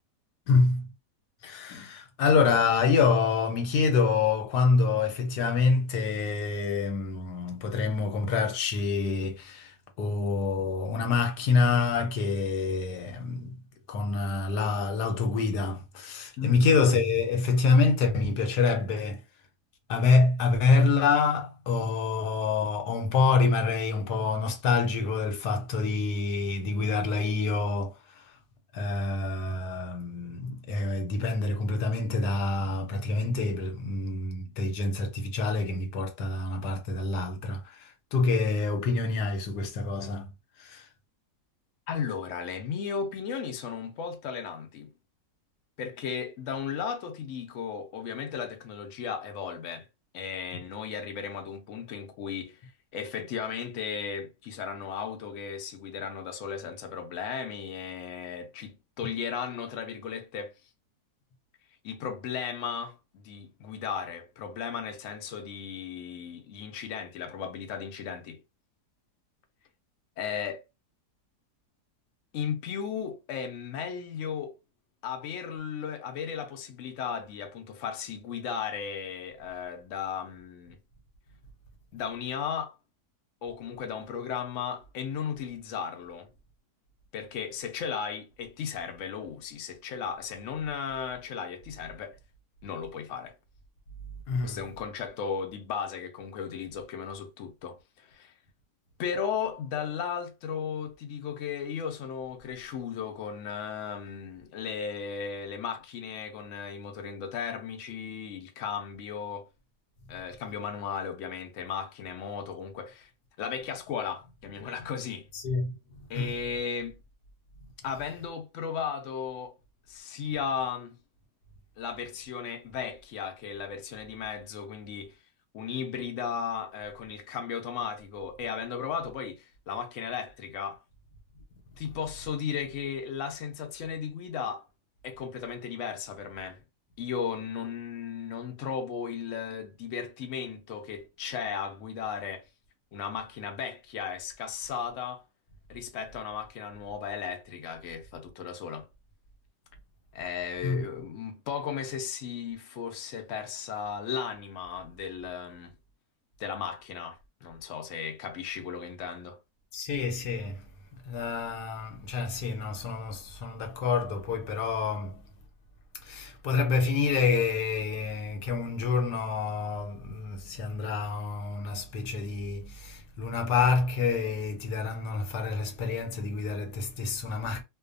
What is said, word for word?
Allora, io mi chiedo quando effettivamente mh, potremmo comprarci o- una macchina che, mh, con la- l'autoguida e mi chiedo se effettivamente mi piacerebbe ave- averla o, o un po' rimarrei un po' nostalgico del fatto di, di guidarla io ehm, e dipendere completamente da praticamente mh, intelligenza artificiale che mi porta da una parte e dall'altra. Tu che opinioni hai su questa cosa? Allora, le mie opinioni sono un po' altalenanti, perché da un lato ti dico, ovviamente la tecnologia evolve e noi arriveremo ad un punto in cui effettivamente ci saranno auto che si guideranno da sole senza problemi e ci toglieranno, tra virgolette, il problema di guidare, problema nel senso di gli incidenti, la probabilità di incidenti. Eh, In più è meglio averlo- avere la possibilità di appunto farsi guidare eh, da, mm, da un'I A o comunque da un programma e non utilizzarlo. Perché se ce l'hai e ti serve, lo usi. Se ce l'ha- se non eh, ce l'hai e ti serve, non lo puoi fare. Questo è un concetto di base che comunque utilizzo più o meno su tutto. Però dall'altro ti dico che io sono cresciuto con ehm, le, le macchine con i motori endotermici, il cambio, eh, il cambio manuale ovviamente, macchine, moto, comunque la vecchia scuola, chiamiamola così. Sì. E avendo provato sia la versione vecchia che la versione di mezzo, quindi un'ibrida eh, con il cambio automatico e avendo provato poi la macchina elettrica, ti posso dire che la sensazione di guida è completamente diversa per me. Io non, non trovo il divertimento che c'è a guidare una macchina vecchia e scassata rispetto a una macchina nuova elettrica che fa tutto da sola. È Mm. un po' come se si fosse persa l'anima del- della macchina. Non so se capisci quello che intendo. Sì, sì, Eh, cioè sì, no, sono, sono d'accordo, poi però potrebbe finire che, che un giorno mh, si andrà a una specie di Luna Park e ti daranno a fare l'esperienza di guidare te stesso una macchina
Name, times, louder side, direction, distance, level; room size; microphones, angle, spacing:
voice 1, 0.5-0.9 1.4-13.6 13.9-19.2 19.9-28.4 28.7-40.9 50.5-50.6 94.3-94.6 115.3-116.4 150.6-150.8 159.7-160.7 161.0-165.3 165.9-177.6, left 4 dB, 85° left, 1.2 m, -27 dB
voice 2, 16.4-16.8 41.9-44.9 45.8-49.9 50.1-52.6 52.9-60.5 61.8-63.0 63.2-68.4 70.2-70.6 72.3-74.6 75.0-80.8 81.9-82.8 83.4-86.3 87.1-92.2 92.6-93.3 94.4-98.3 99.0-109.5 110.1-113.1 113.4-115.3 116.1-117.0 117.8-119.5 119.9-121.0 121.8-125.2 125.5-130.8 131.8-134.6 135.0-136.6 137.0-142.4 142.9-145.2 145.7-148.9 150.1-155.7 156.4-159.4, left 7 dB, 65° left, 0.8 m, -35 dB
2.6 x 2.2 x 2.4 m
omnidirectional pair, 1.7 m